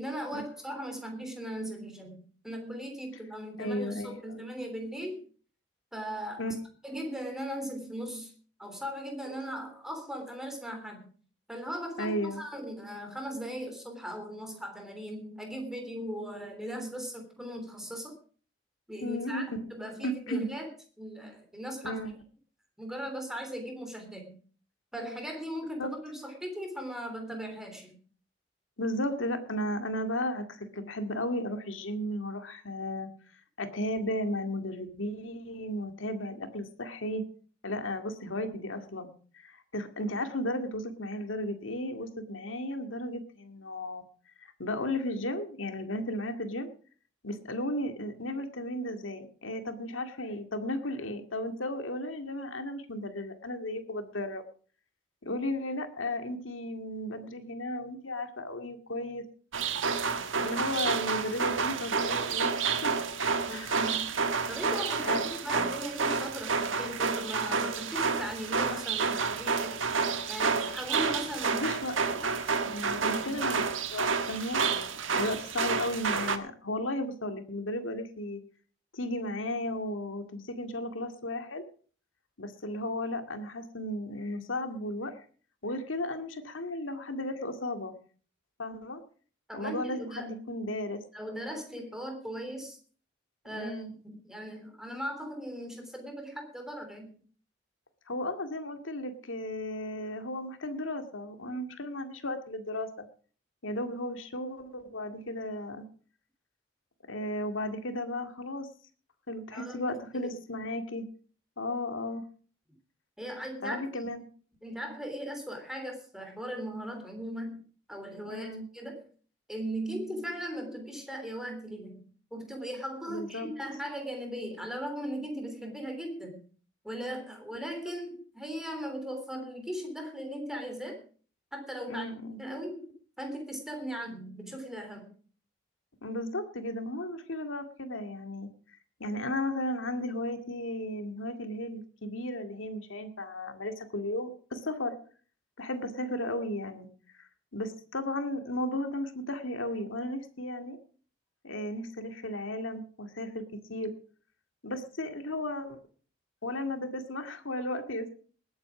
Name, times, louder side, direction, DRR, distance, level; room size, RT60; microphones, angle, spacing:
voice 1, 0.0-5.2 5.9-6.5 6.8-8.3 8.6-11.1 11.5-18.1 18.9-20.7 21.0-22.0 22.8-24.4 24.9-28.0 63.4-69.8 70.3-71.6 72.1-72.3 73.0-73.4 89.5-90.4 91.1-92.8 93.4-97.1 103.7-103.8 109.5-109.8 110.1-110.3 111.6-111.7 113.2-113.8 114.6-118.5 118.7-119.1 119.5-126.4 126.8-131.0 131.5-132.1 132.4-132.9 133.2-135.1, equal, 5° right, 3 dB, 3.4 m, -38 dB
voice 2, 3.6-4.4 6.4-6.5 12.0-12.4 19.0-19.7 20.0-20.5 21.8-22.1 25.8-25.9 28.8-33.1 33.6-37.2 37.6-44.0 44.6-46.7 47.2-54.4 55.2-59.2 60.3-62.9 63.5-63.9 65.0-65.2 71.4-72.0 72.6-73.6 73.9-74.6 75.2-78.4 78.9-81.6 82.4-85.2 85.6-87.9 88.6-89.0 89.5-91.0 93.5-93.9 98.1-103.1 103.6-105.9 107.1-108.7 109.3-111.1 111.6-112.2 113.6-114.3 118.3-118.6 123.0-123.5 131.9-132.4 136.0-138.5 139.0-144.9 145.6-146.9 147.5-150.8 151.4-153.4 153.7-153.9 154.6-155.8 156.4-158.1, left 1 dB, 85° left, 7 dB, 2.1 m, -34 dB
sound 1, 59.5-76.4, right 5 dB, 80° right, 1.5 m, -30 dB
20.0 x 8.7 x 4.9 m, 0.42 s
head